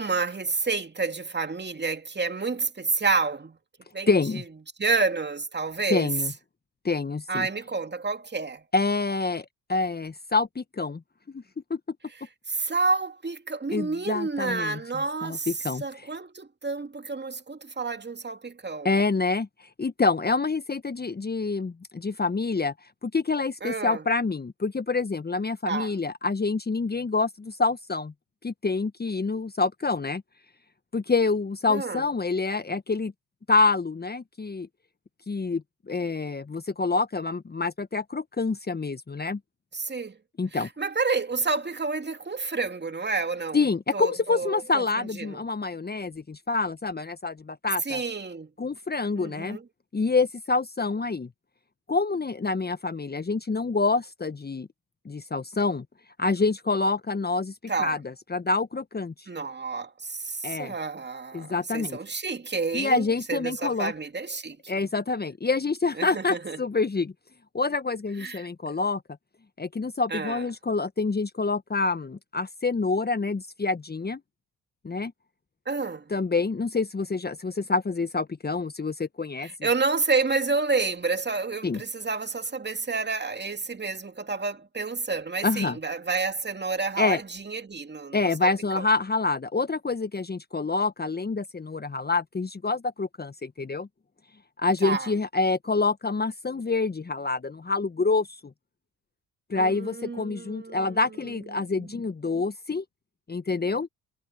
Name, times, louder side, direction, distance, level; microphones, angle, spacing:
voice 1, 0.0-3.6 3.9-4.1 4.8-6.1 7.3-8.6 12.5-15.5 15.8-18.9 23.6-24.0 25.7-25.9 31.7-32.0 39.7-40.2 40.5-43.6 43.9-45.4 47.9-48.5 49.2-49.6 57.7-58.0 59.3-64.8 66.0-66.6 68.2-68.5 70.1-70.4 75.7-76.0 79.4-88.8 94.8-95.1 99.5-101.0 101.2-101.3 101.8-102.0, right 4 dB, 25° right, 2.5 m, -29 dB
voice 2, 4.1-4.4 5.9-6.3 6.8-7.5 8.7-11.0 11.3-11.4 11.7-11.8 13.7-14.8 15.2-16.1 18.8-19.5 19.8-22.7 23.0-28.1 28.4-30.2 30.9-33.1 33.5-34.7 35.3-39.4 40.4-40.7 43.5-48.0 48.6-49.6 49.9-51.3 51.9-54.7 55.0-55.8 56.2-57.5 57.8-59.3 60.4-60.7 61.3-62.0 62.7-63.9 64.7-67.1 67.5-69.0 69.6-74.2 74.8-75.1 76.1-79.5 81.6-81.8 85.4-85.8 87.0-87.2 88.1-93.9 94.6-98.4 99.5-102.8 103.3-103.9, left 3 dB, 20° left, 1.5 m, -27 dB
figure-of-eight pair, 45°, 44 cm